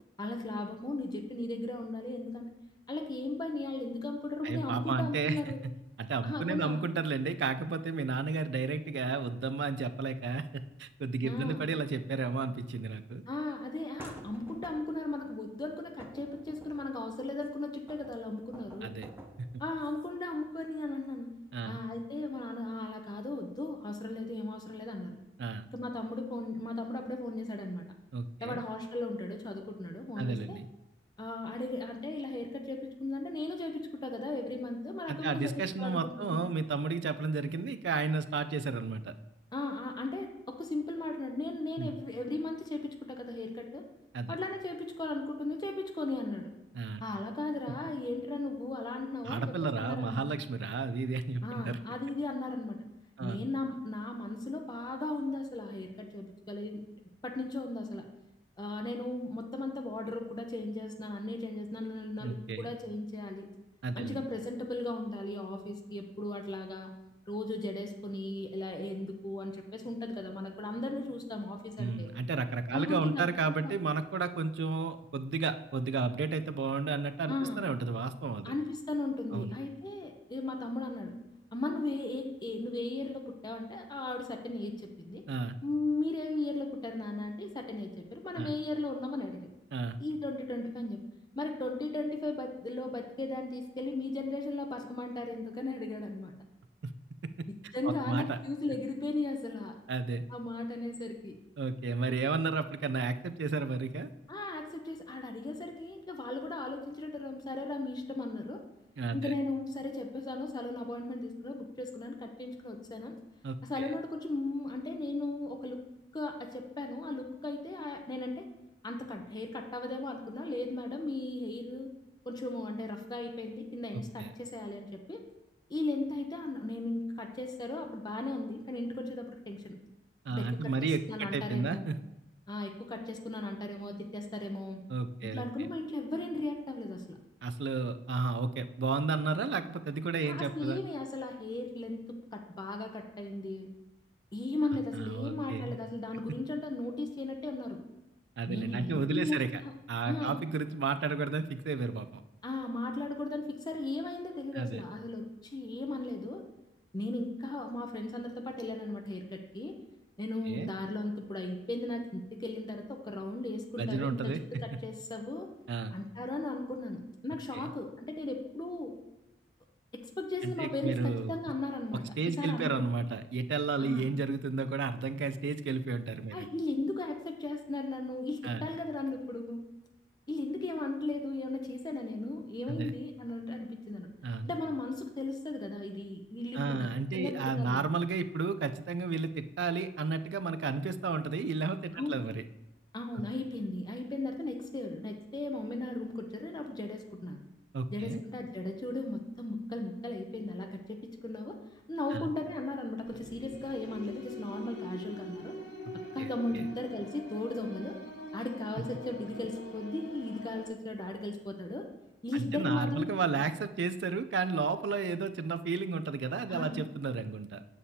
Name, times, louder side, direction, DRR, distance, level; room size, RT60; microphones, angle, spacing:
voice 1, 0.2-2.5 2.9-5.6 6.2-6.8 11.2-11.7 13.3-18.9 19.6-21.3 21.6-25.1 25.7-27.8 28.4-30.6 31.2-36.4 39.5-43.8 44.3-46.5 47.0-50.2 51.4-52.8 53.2-56.8 57.2-58.0 58.6-63.5 63.9-66.9 67.3-72.1 72.7-73.3 73.6-73.7 77.2-77.6 78.4-81.1 81.5-85.2 85.6-89.5 90.0-91.0 91.4-96.3 97.5-99.8 100.3-101.4 104.3-108.6 109.1-113.2 113.6-115.8 116.1-118.5 118.8-121.9 122.3-125.2 125.7-129.7 130.3-131.9 132.5-134.8 135.2-137.2 140.2-143.7 144.3-147.8 148.5-149.7 150.1-150.4 152.4-156.4 156.9-159.8 160.2-165.5 165.9-168.9 169.9-172.0 172.4-172.8 173.8-174.1 176.3-179.6 180.3-187.8 191.9-192.2 192.9-197.4 197.9-201.6 201.9-205.5 206.1-208.0 208.3-211.9 212.2-213.0 213.3-213.4 216.5-216.8, left 2 dB, 25° left, 4 dB, 0.7 m, -37 dB
voice 2, 4.4-5.7 6.0-13.2 18.8-19.1 21.5-21.8 25.4-25.7 28.1-28.6 30.2-30.7 35.1-39.1 41.8-41.9 44.1-44.4 46.7-47.0 49.2-51.8 53.2-53.4 62.2-62.7 63.8-64.2 71.8-78.5 79.3-79.5 85.3-85.6 88.4-88.5 89.7-90.0 96.8-96.9 97.2-97.3 97.8-98.4 99.9-100.2 101.6-104.1 109.0-109.3 113.4-113.9 124.2-124.3 130.3-132.0 134.9-135.7 137.4-140.8 144.9-145.8 148.4-149.6 149.9-152.2 154.5-154.8 160.5-160.7 163.8-164.6 165.7-165.9 167.5-167.7 170.4-171.3 172.2-176.5 178.4-178.7 182.8-182.9 184.2-184.5 186.5-192.4 197.7-198.2 202.1-202.3 205.9-206.0 206.2-206.3 212.3-217.6, right 4 dB, 70° right, 12 dB, 0.4 m, -33 dB
sound 1, 14.0-15.1 16.0-17.5 17.9-20.1, right 1 dB, 15° right, 0.6 m, -51 dB
sound 2, 203.1-210.7, left 1 dB, 75° left, 1.4 m, -45 dB
8.2 x 7.4 x 2.7 m, 0.96 s
head